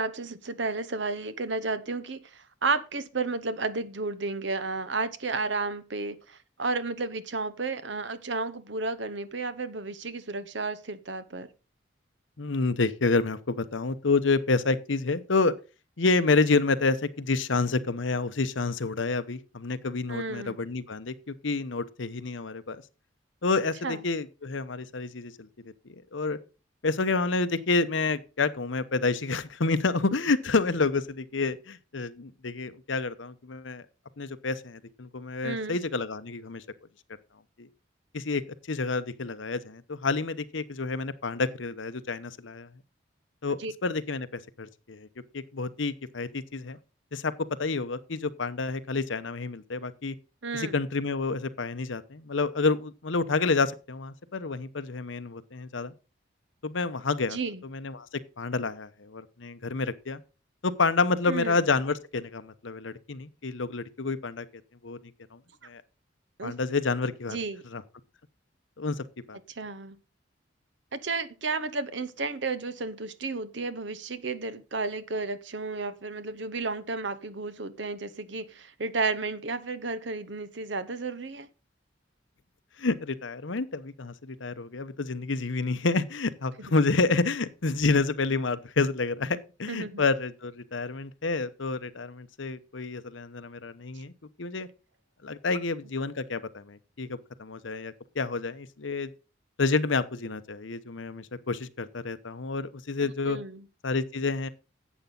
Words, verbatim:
आपसे सबसे पहला सवाल ये करना चाहती हूँ कि आप किस पर मतलब अधिक जोर देंगे? अ, आज के आराम पे और मतलब इच्छाओं पे अ, इच्छाओं को पूरा करने पे या फिर भविष्य की सुरक्षा और स्थिरता पर? हुँ, देखिए अगर मैं आपको बताऊँ तो जो ये पैसा एक चीज़ है, तो ये मेरे जीवन में तो ऐसा है कि जिस शान से कमाया उसी शान से उड़ाया भी। हमने कभी नोट में हुँ, रबड़ नहीं बाँधे क्योंकि नोट थे ही नहीं हमारे पास। तो ऐसे अच्छा। देखिए जो है हमारी सारी चीज़ें चलती रहती है और पैसों के मामले में देखिए मैं क्या कहूँ मैं पैदाइशी का कमीना हूँ तो मैं लोगों से देखिए अ, देखिए क्या करता हूँ कि मैं अपने जो पैसे हैं देखिए उनको मैं सही हुँ, जगह लगाने की हमेशा कोशिश करता हूँ कि किसी एक अच्छी जगह देखिए लगाया जाए। तो हाल ही में देखिए एक जो है मैंने पांडा खरीदा है जो चाइना से लाया है। तो जी। उस पर देखिए मैंने पैसे खर्च किए हैं क्योंकि एक बहुत ही किफ़ायती चीज़ है। जैसे आपको पता ही होगा कि जो पांडा है खाली चाइना में ही मिलता है, बाकी किसी हुँ, कंट्री में वो ऐसे पाए नहीं जाते हैं। मतलब अगर उ मतलब उठा के ले जा सकते हो वहाँ से, पर वहीं पर जो है मेन होते हैं ज़्यादा। तो मैं वहाँ गया जी। था, तो मैंने वहाँ से एक पांडा लाया है और अपने घर में रख दिया। तो पांडा मतलब मेरा हुँ, जानवर से कहने का मतलब है, लड़की नहीं, कि लोग लड़कियों को भी पांडा कहते हैं, वो नहीं कह रहा हूँ मैं। मैं पांडा से जानवर की जी, बात कर रहा हूँ। तो उन सब की बात कर अच्छा। रहा हूँ। अच्छा, क्या मतलब इंस्टेंट जो संतुष्टि होती है भविष्य के दीर्घकालिक लक्ष्यों या फिर मतलब जो भी लॉन्ग टर्म आपके गोल्स होते हैं जैसे कि रिटायरमेंट या फिर घर खरीदने से ज़्यादा ज़रूरी है? रिटायरमेंट अभी कहाँ से रिटायर हो गया, अभी तो ज़िंदगी जी भी नहीं है। आप तो मुझे जीने से पहले ही मार दोगे ऐसा लग रहा है। पर जो रिटायरमेंट है, तो रिटायरमेंट से कोई ऐसा लेना-देना मेरा नहीं है क्योंकि मुझे लगता है कि अब जीवन का क्या पता हमें कि कब खत्म हो जाए या कब क्या हो जाए, इसलिए प्रेज़ेंट में आपको जीना चाहिए, जो मैं हमेशा कोशिश करता रहता हूँ और उसी से जो हुँ, सारी चीज़ें हैं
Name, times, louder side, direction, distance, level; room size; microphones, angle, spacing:
voice 1, 0.0-11.5 20.1-20.6 23.8-24.0 35.4-35.8 43.6-43.7 50.4-50.7 57.3-57.6 61.3-61.6 66.4-66.5 67.3-67.6 69.5-70.0 70.9-81.5 89.7-90.0 103.3-103.6, right 3 dB, 70° right, 1.0 m, -32 dB
voice 2, 12.4-15.5 16.0-22.8 23.4-26.4 26.8-33.8 34.2-36.6 37.6-37.7 38.1-42.7 43.4-45.1 45.3-46.8 47.1-47.3 47.6-50.1 50.5-55.9 56.6-57.4 57.6-60.2 60.6-64.5 64.8-65.0 65.3-65.8 66.4-67.4 67.7-67.8 68.8-69.4 82.8-94.1 94.4-94.7 95.2-99.1 99.6-103.4 103.8-104.5, left 3 dB, 80° left, 0.9 m, -29 dB
11.5 x 8.2 x 3.9 m
head